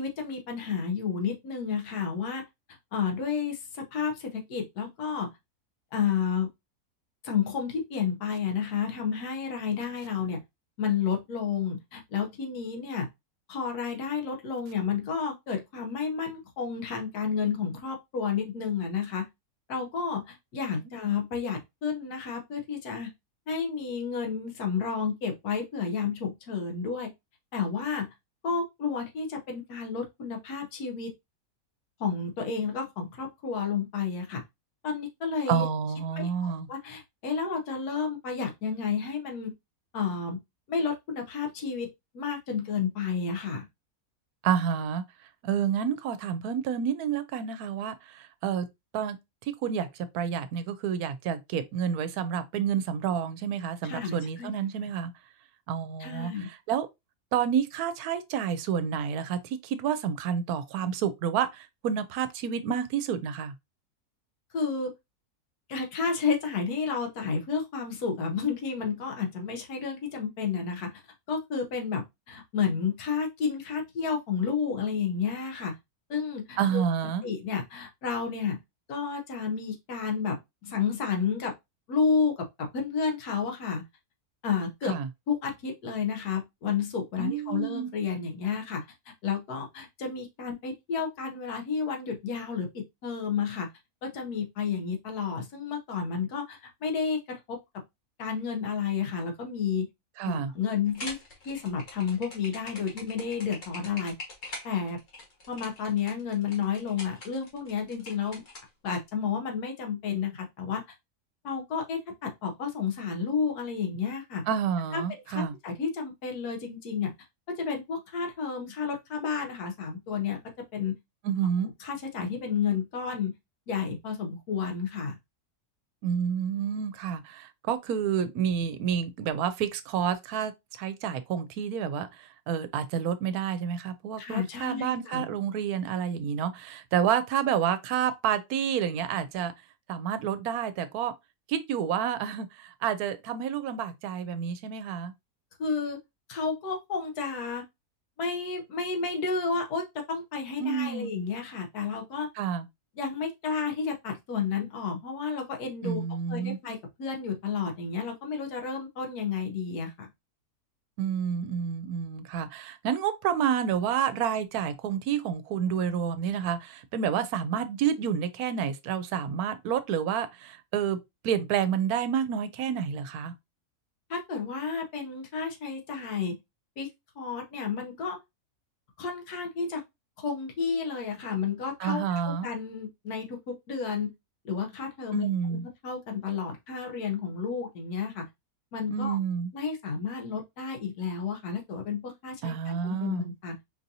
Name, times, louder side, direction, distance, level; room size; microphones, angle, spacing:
voice 1, 0.0-2.4 2.9-5.3 5.9-6.5 7.2-10.4 10.8-13.1 13.5-19.3 19.7-23.1 23.5-27.1 27.5-28.1 28.4-31.1 32.0-34.4 34.8-35.6 36.1-39.5 39.9-40.4 40.7-43.7 53.8-54.5 56.0-56.5 64.5-64.9 65.7-71.0 71.3-75.8 76.1-76.8 77.2-78.6 78.9-80.4 80.6-81.5 81.9-83.8 84.4-84.9 85.3-93.7 94.0-97.6 98.2-99.9 100.3-101.2 101.4-104.1 104.6-105.0 105.5-108.4 108.8-110.8 111.4-114.4 114.9-117.1 117.5-120.4 120.7-120.9 121.8-123.3 123.7-125.2 134.2-135.2 145.6-146.0 146.3-147.7 148.2-152.3 153.0-156.0 156.3-160.1 174.1-176.4 176.8-176.9 177.2-178.2 179.0-179.8 180.2-184.1 184.4-188.3 188.7-189.2 189.5-193.6, left 6 dB, 85° left, 1.4 m, -31 dB
voice 2, 35.5-36.7 44.4-45.0 45.4-48.7 48.9-49.2 49.5-55.1 55.7-56.9 57.3-63.5 76.6-77.2 84.9-85.1 87.2-87.9 100.2-100.5 114.5-115.5 121.2-121.7 126.0-139.5 139.9-141.1 141.5-145.1 150.6-151.1 152.4-152.7 155.8-156.6 161.0-173.3 181.8-182.5 185.1-185.7 188.9-189.5 192.4-193.3, right 8 dB, 80° right, 1.0 m, -29 dB
sound 1, 100.8-109.0, left 2 dB, 55° left, 1.8 m, -43 dB
4.9 x 2.7 x 2.6 m
omnidirectional pair, 1.6 m